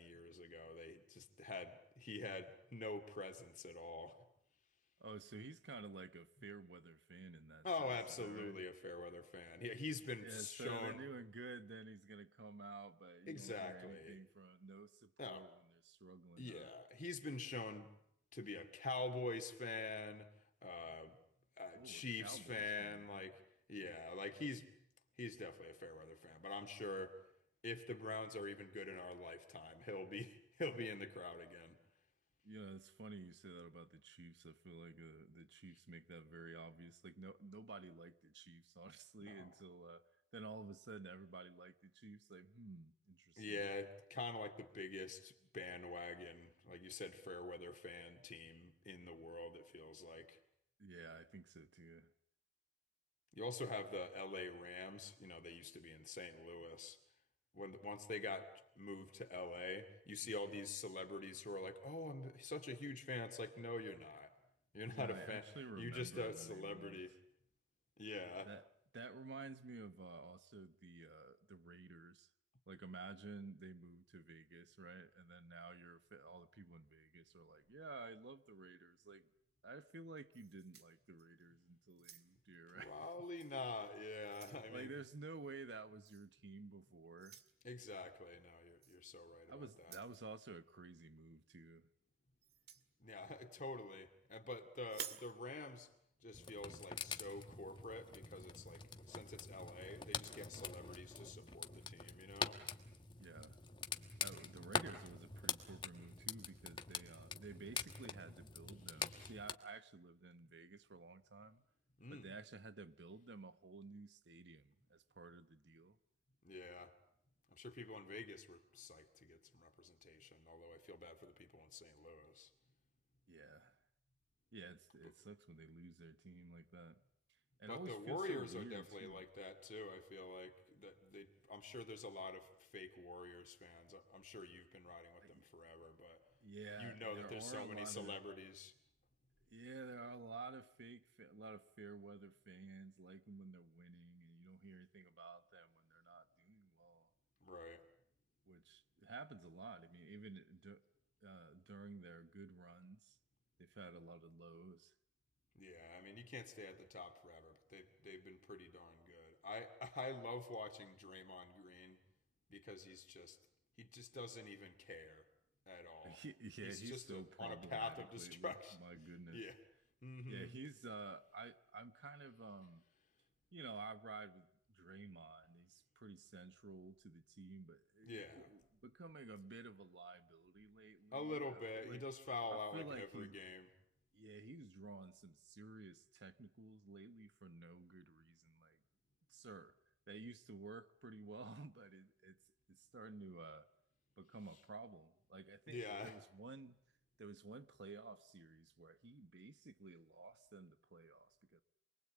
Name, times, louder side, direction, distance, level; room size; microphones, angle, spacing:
voice 1, 0.0-4.2 7.6-11.0 13.3-14.2 15.2-15.4 16.4-17.9 18.3-20.3 20.6-21.2 21.6-23.4 23.7-24.7 25.2-27.2 27.6-31.8 39.2-39.5 43.4-50.4 53.3-57.0 57.5-58.5 58.8-64.3 64.7-65.5 65.8-67.1 68.0-68.5 82.7-84.9 87.6-90.0 93.0-95.9 96.2-102.6 109.1-109.3 112.0-112.3 116.4-116.9 117.5-122.5 127.7-136.2 136.8-138.7 147.4-147.8 155.6-162.0 162.5-163.4 163.8-165.2 165.7-166.2 166.6-168.8 169.3-169.5 170.0-170.5 178.1-178.5 181.1-183.7 195.7-196.2, left 3 dB, 45° left, 2.3 m, -47 dB
voice 2, 5.0-8.6 10.1-16.7 21.7-23.1 32.4-43.6 50.8-52.1 64.9-67.0 68.4-68.6 68.9-72.3 72.7-79.3 79.6-83.3 84.7-87.4 89.5-91.9 103.2-103.6 104.2-111.6 112.1-116.0 123.3-123.8 124.5-127.0 127.6-129.2 135.2-135.4 136.4-138.2 139.5-147.1 148.5-150.8 151.2-153.2 153.6-154.9 166.0-169.4 170.3-172.8 173.5-182.0 182.5-183.4 184.1-188.8 189.3-189.7 190.1-192.4 192.7-193.7 194.2-196.8 197.2-201.6, right 3 dB, 90° right, 1.1 m, -54 dB
sound 1, 80.3-81.5 81.9-82.5 83.3-83.5 83.9-84.7 86.1-86.3 87.2-87.5 88.8-89.0 89.8-90.2 92.4-92.9 94.8-95.3, right 9 dB, 65° right, 2.0 m, -52 dB
sound 2, 96.3-109.6, left 5 dB, 25° left, 1.4 m, -46 dB
28.5 x 22.0 x 8.7 m
head